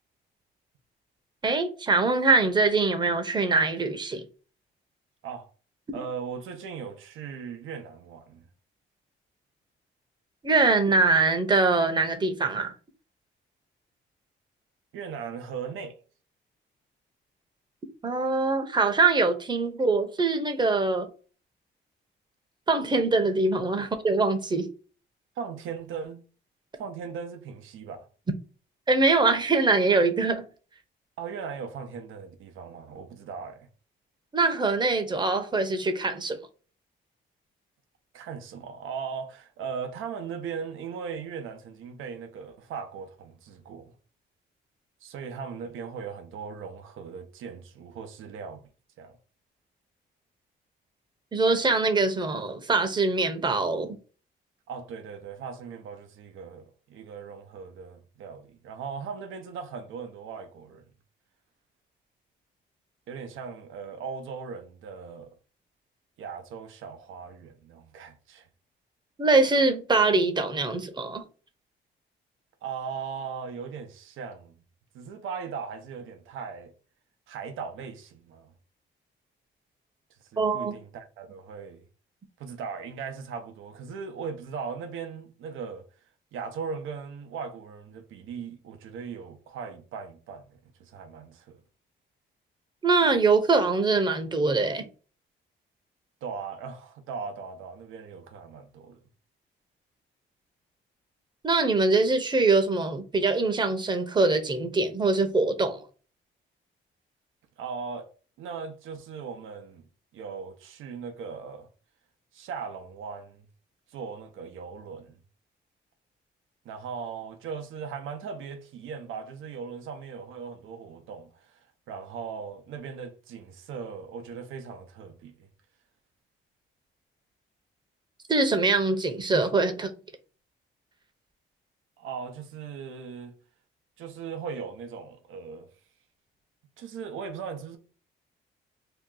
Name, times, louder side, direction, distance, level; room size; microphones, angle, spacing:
voice 1, 1.4-4.2 10.4-12.7 18.0-21.1 22.7-24.7 28.9-30.5 34.3-36.4 51.3-54.0 69.2-71.2 80.4-80.7 92.8-94.9 101.4-105.8 128.3-129.9, right 3 dB, 20° right, 0.7 m, -23 dB
voice 2, 5.9-8.4 14.9-16.0 23.8-23.9 25.4-26.2 26.8-28.1 31.2-33.7 38.1-43.9 45.0-48.7 49.0-49.2 54.7-60.8 63.1-65.3 66.2-68.5 72.6-74.6 74.9-76.7 77.3-78.5 80.2-81.8 82.4-85.8 86.3-90.4 90.8-91.6 96.2-99.0 107.6-108.1 108.4-109.8 110.1-111.7 112.3-113.4 113.9-115.1 116.6-121.6 121.9-125.5 132.0-133.3 134.0-135.7 136.8-137.8, right 6 dB, 85° right, 0.7 m, -38 dB
2.8 x 2.3 x 3.7 m
cardioid pair, 90°, 20 cm